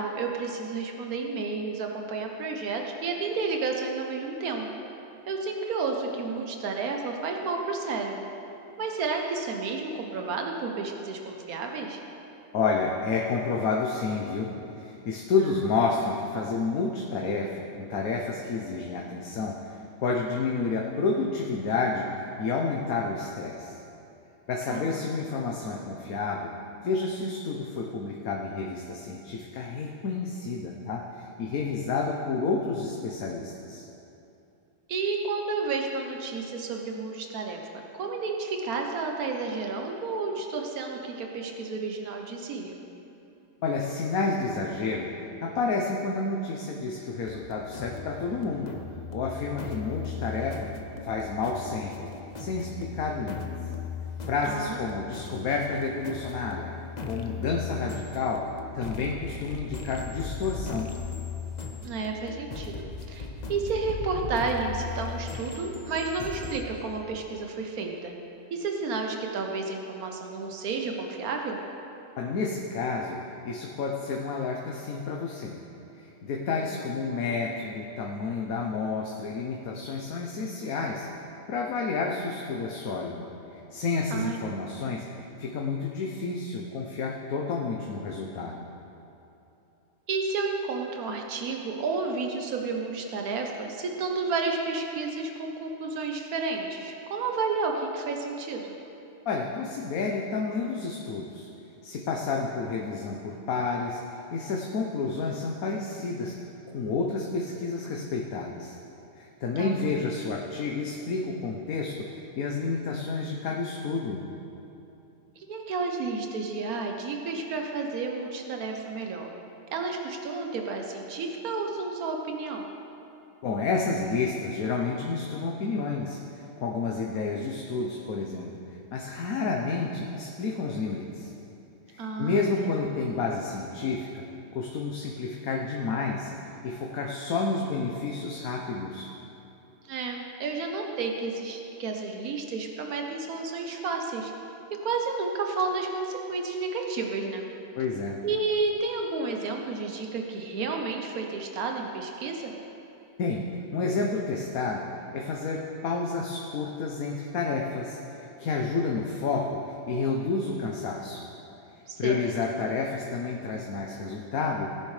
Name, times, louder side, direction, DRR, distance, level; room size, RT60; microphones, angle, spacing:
voice 1, 0.0-4.7 5.3-8.3 8.8-12.0 15.4-15.5 24.7-25.1 34.9-42.8 54.4-54.8 61.8-68.1 68.5-71.6 76.5-76.8 84.1-84.4 90.1-98.7 109.6-109.8 115.4-119.3 119.7-122.7 132.0-132.4 139.9-144.3 144.8-147.4 148.2-152.5 161.9-162.2, right 4 dB, 85° right, 2 dB, 1.4 m, -31 dB
voice 2, 12.5-23.8 24.5-26.5 26.8-31.1 31.4-33.9 43.6-48.8 49.1-50.7 51.0-52.1 52.4-53.5 54.2-56.7 57.1-60.9 72.2-73.2 73.4-75.6 75.9-81.1 81.5-88.7 99.3-101.5 101.8-106.3 106.7-108.8 109.2-114.3 123.4-131.3 131.9-134.2 134.5-136.3 136.6-139.1 147.8-148.2 153.2-153.5 153.7-154.8 155.1-161.3 162.0-164.7, left 4 dB, 75° left, 0 dB, 1.3 m, -30 dB
sound 1, 47.3-66.6, left 5 dB, 40° left, 0.7 m, -38 dB
18.0 x 10.0 x 3.3 m, 2.8 s
omnidirectional pair, 1.5 m